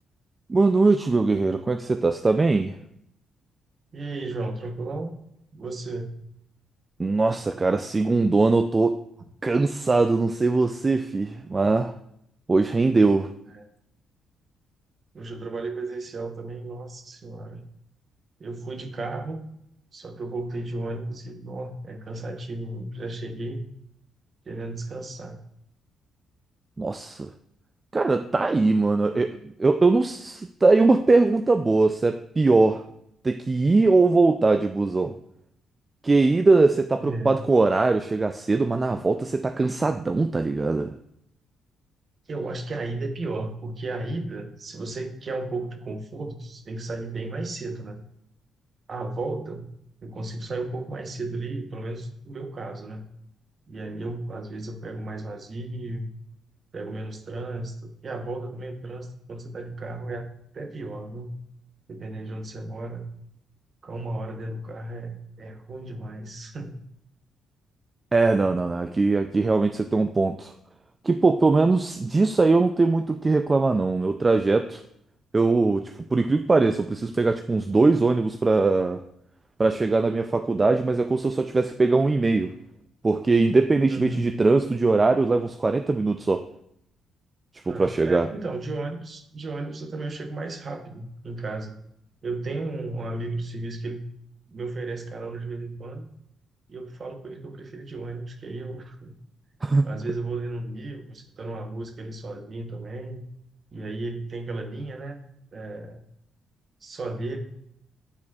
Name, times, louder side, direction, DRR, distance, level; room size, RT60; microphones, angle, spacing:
voice 1, 0.5-2.7 7.0-9.0 9.4-11.9 12.5-13.3 26.8-27.3 27.9-32.8 33.2-35.1 36.0-40.9 68.1-70.5 71.0-74.8 75.3-79.0 79.6-82.6 83.0-86.5 87.7-88.3 99.6-99.9, right 3 dB, 25° right, 8 dB, 0.3 m, -21 dB
voice 2, 3.9-5.1 5.5-6.1 13.5-13.7 15.1-17.6 18.4-19.5 19.9-23.7 24.5-25.4 37.0-37.4 42.3-48.0 48.9-49.7 50.0-53.1 53.7-56.1 56.7-61.3 61.9-63.1 63.8-66.7 83.9-84.3 87.7-91.8 92.2-94.0 94.5-96.0 96.7-99.1 99.8-103.2 103.7-105.2 105.5-106.0 106.8-107.4, right 2 dB, 45° right, 6 dB, 0.9 m, -34 dB
9.6 x 4.3 x 2.4 m, 0.74 s
cardioid pair, 90°, 0 cm